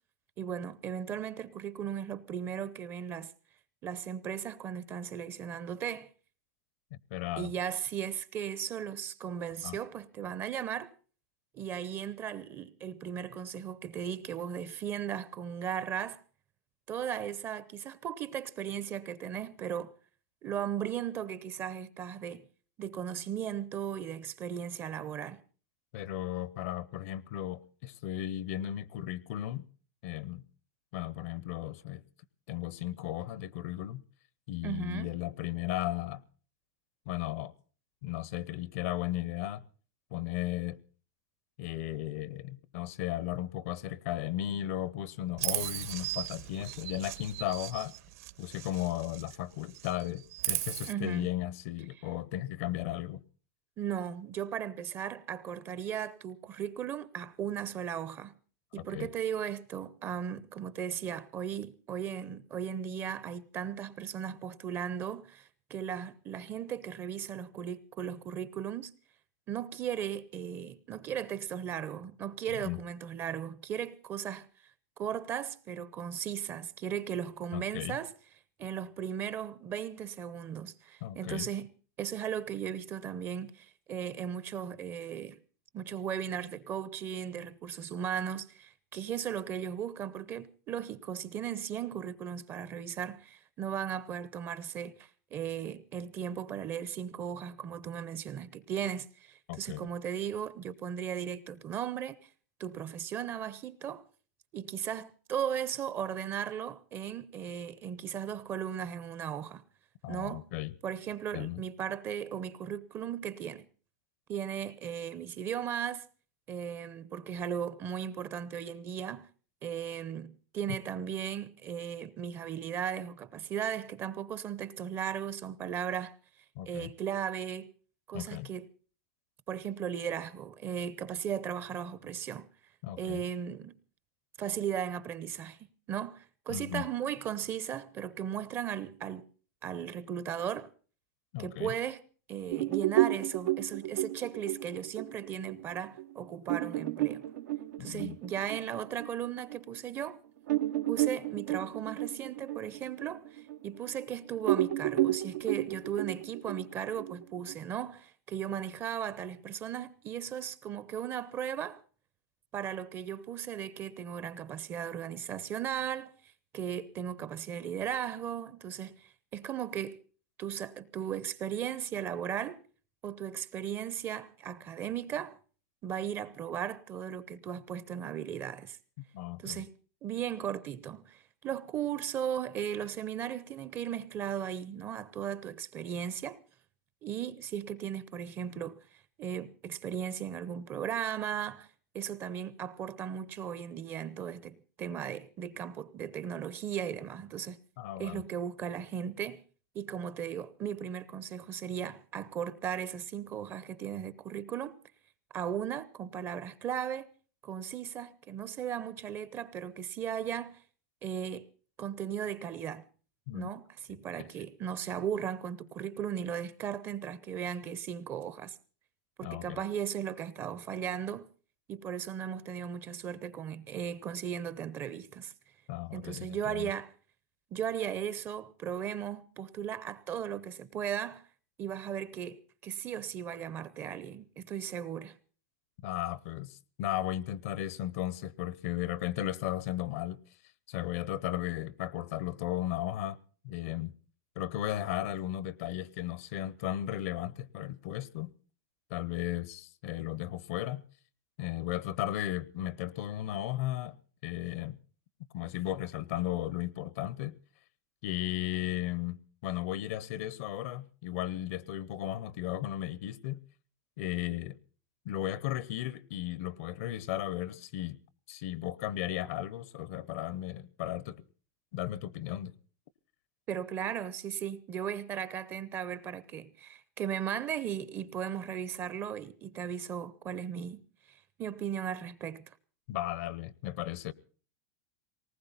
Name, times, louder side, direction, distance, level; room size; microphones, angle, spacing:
voice 1, 0.4-3.3 3.8-6.1 7.4-10.9 11.5-16.2 16.9-19.9 20.4-22.4 22.8-25.4 34.6-35.1 50.9-51.3 53.8-58.3 58.7-68.9 69.5-74.5 75.0-78.1 78.6-81.7 82.0-85.4 85.7-102.2 102.6-104.0 104.5-109.6 110.1-110.4 110.8-113.7 114.3-116.0 116.5-119.3 119.6-126.1 126.7-127.7 128.1-128.7 129.5-132.5 133.0-133.7 134.4-135.6 135.9-139.2 139.6-140.7 141.4-142.0 142.3-147.2 147.8-150.2 150.9-161.8 162.5-166.2 166.5-170.0 170.4-172.6 173.0-175.4 175.8-178.8 179.4-179.7 180.0-186.4 187.0-188.8 189.2-191.7 191.9-197.6 198.0-199.4 199.7-204.8 205.3-207.1 207.4-210.6 211.0-211.5 211.8-212.8 213.3-218.6 219.2-221.2 221.7-225.3 225.9-226.9 227.5-231.2 231.6-235.2 273.5-280.8 281.1-282.4, right 9 dB, 25° right, 0.7 m, -36 dB
voice 2, 6.9-7.5 9.6-9.8 25.9-29.7 30.0-30.4 30.9-32.0 32.5-34.0 34.5-36.2 37.1-37.5 38.0-39.6 40.1-40.8 41.6-47.9 48.4-53.2 58.8-59.1 72.6-72.8 77.5-78.0 81.0-81.5 99.5-99.8 110.0-110.7 111.3-111.6 126.5-126.9 128.1-128.5 132.8-133.2 136.5-136.9 141.3-141.7 147.8-148.2 179.1-179.6 197.8-198.2 213.3-213.5 219.2-219.6 225.7-226.7 235.8-240.2 240.7-243.2 243.4-243.9 244.4-248.3 248.9-250.8 251.4-253.9 254.2-254.8 255.3-257.4 258.0-263.4 264.0-264.6 265.0-268.0 268.3-271.2 271.7-272.5 282.9-284.1, left 13 dB, 60° left, 0.8 m, -35 dB
Chirp tweet, 45.4-49.4 49.7-50.9, right 16 dB, 60° right, 1.3 m, -37 dB
sound 1, 142.5-149.6 150.0-150.1 150.5-154.1 154.4-157.5, right 15 dB, 80° right, 0.9 m, -32 dB
19.0 x 18.5 x 4.0 m
supercardioid pair, 150°, 9 cm